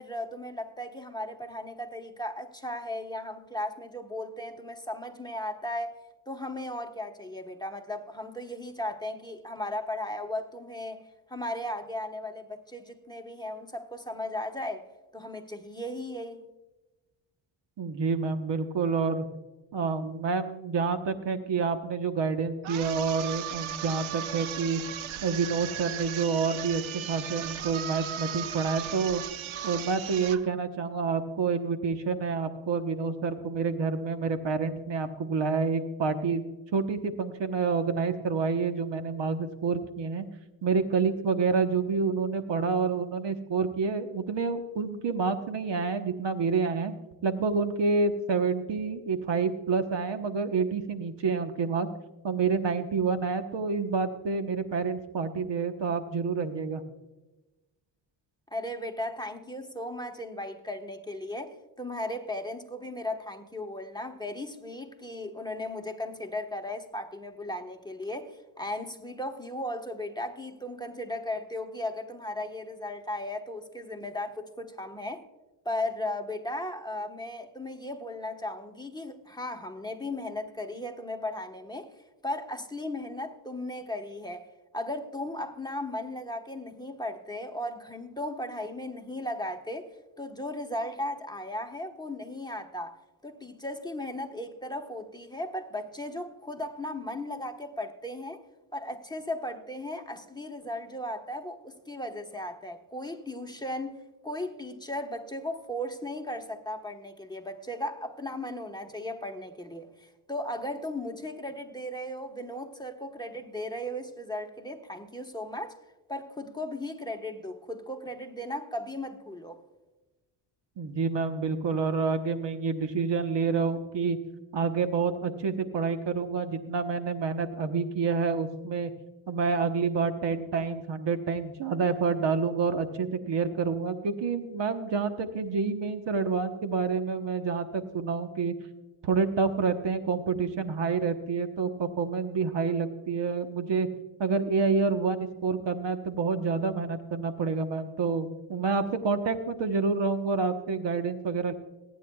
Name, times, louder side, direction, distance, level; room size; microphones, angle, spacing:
voice 1, 0.0-5.9 6.3-11.0 11.3-14.8 15.1-16.4 58.5-75.2 75.6-81.9 82.2-84.4 84.7-89.9 90.2-93.0 93.2-98.4 98.7-115.8 116.1-119.6, left 1 dB, 10° left, 1.2 m, -36 dB
voice 2, 17.8-19.3 19.7-24.8 25.2-29.2 29.6-36.4 36.7-40.2 40.6-46.9 47.2-51.9 52.2-56.8 120.8-124.2 124.5-128.9 129.3-138.5 139.0-143.9 144.2-151.5, right 5 dB, 60° right, 1.2 m, -28 dB
sound 1, 22.6-30.5, right 10 dB, 75° right, 0.8 m, -37 dB
22.0 x 9.4 x 2.3 m
cardioid pair, 75°, 48 cm